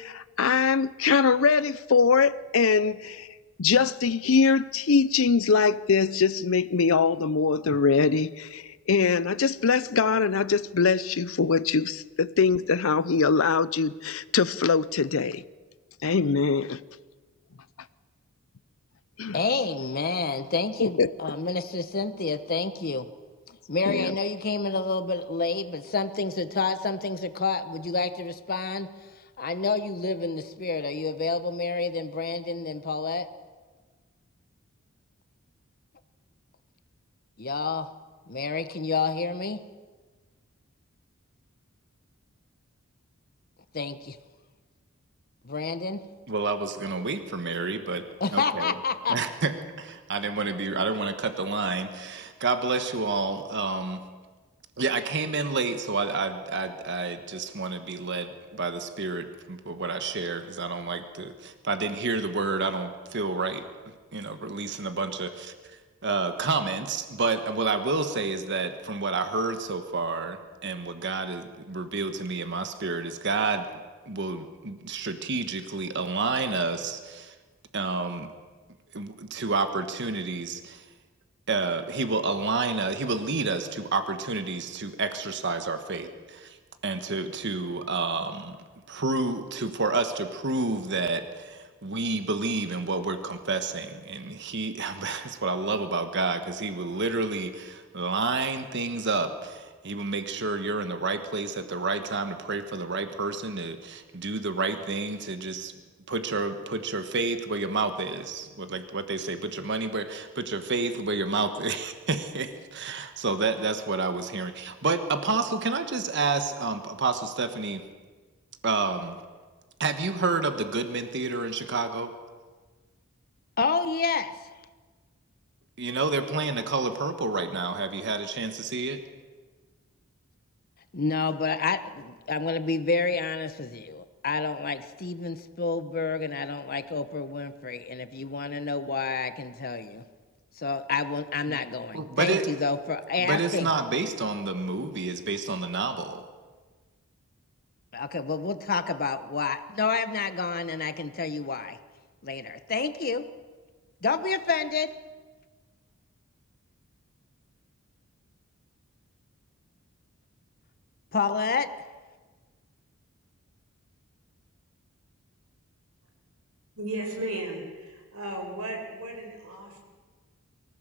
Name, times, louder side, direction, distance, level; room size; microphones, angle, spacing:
voice 1, 0.0-3.3 3.6-8.6 8.9-15.4 16.0-16.8 19.2-19.4 20.8-21.1 23.9-24.1, left 5 dB, 70° left, 0.6 m, -22 dB
voice 2, 19.3-23.1 23.7-28.9 29.4-33.3 37.4-37.9 38.3-39.6 43.7-44.2 45.4-46.0 48.2-49.2 123.6-124.3 130.9-140.0 140.6-143.7 147.9-151.8 152.2-153.2 154.0-154.9 161.1-161.7, left 4 dB, 45° left, 1.0 m, -29 dB
voice 3, 46.3-48.1 48.3-48.7 49.1-49.5 49.8-54.0 54.8-63.6 64.1-65.5 66.0-77.3 77.7-78.3 78.9-80.8 81.5-86.6 86.8-88.6 88.9-105.7 106.1-117.8 118.6-119.2 119.8-122.1 125.8-129.0 141.5-141.6 141.9-142.5 143.2-146.2, right 3 dB, 55° right, 1.4 m, -29 dB
voice 4, 166.8-169.8, right 1 dB, 85° right, 5.2 m, -35 dB
24.0 x 15.5 x 7.6 m
head